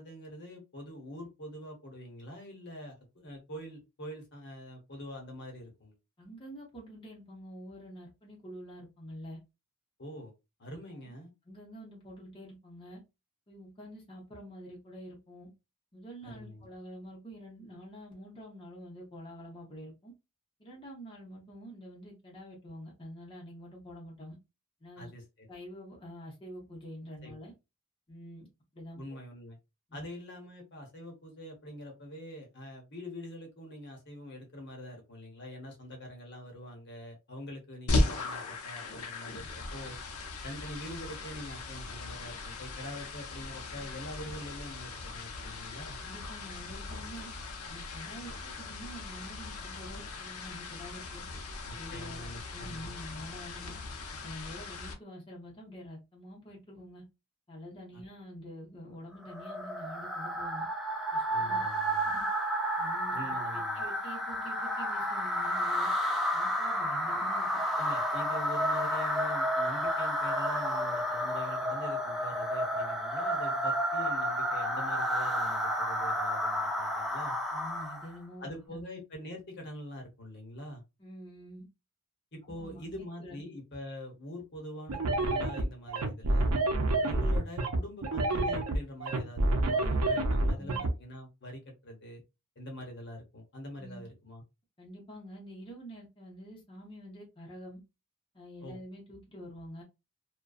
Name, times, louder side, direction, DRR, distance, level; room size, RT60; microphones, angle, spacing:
voice 1, 0.0-6.0 10.0-10.3 10.6-11.3 16.2-16.7 25.0-25.5 27.2-27.4 29.0-29.6 29.9-40.0 40.4-46.0 51.7-52.9 57.9-58.0 61.3-62.1 63.1-63.8 67.8-77.4 78.4-80.8 82.3-86.5 87.0-92.2 92.6-94.4 98.6-98.8, equal, 55° left, 2 dB, 0.9 m, -44 dB
voice 2, 6.2-9.4 11.5-13.0 13.5-15.5 15.9-20.1 20.6-24.4 24.8-25.1 25.5-27.5 28.1-29.2 29.9-30.1 46.0-47.3 47.7-51.2 51.7-52.2 52.5-53.7 54.1-57.0 57.5-60.7 61.1-61.7 62.0-62.3 62.8-65.9 66.3-67.5 77.5-78.8 81.0-81.7 82.5-83.4 90.3-90.8 93.8-94.0 94.8-97.8 98.3-99.8, equal, 25° left, -3 dB, 0.8 m, -47 dB
sound 1, 37.9-54.9, left 2 dB, 85° left, 0.6 m, -38 dB
sound 2, 59.2-78.1, equal, ahead, 0.5 m, -31 dB
sound 3, 84.9-90.9, right 2 dB, 85° right, 0.5 m, -28 dB
2.5 x 2.2 x 2.3 m, 0.25 s
head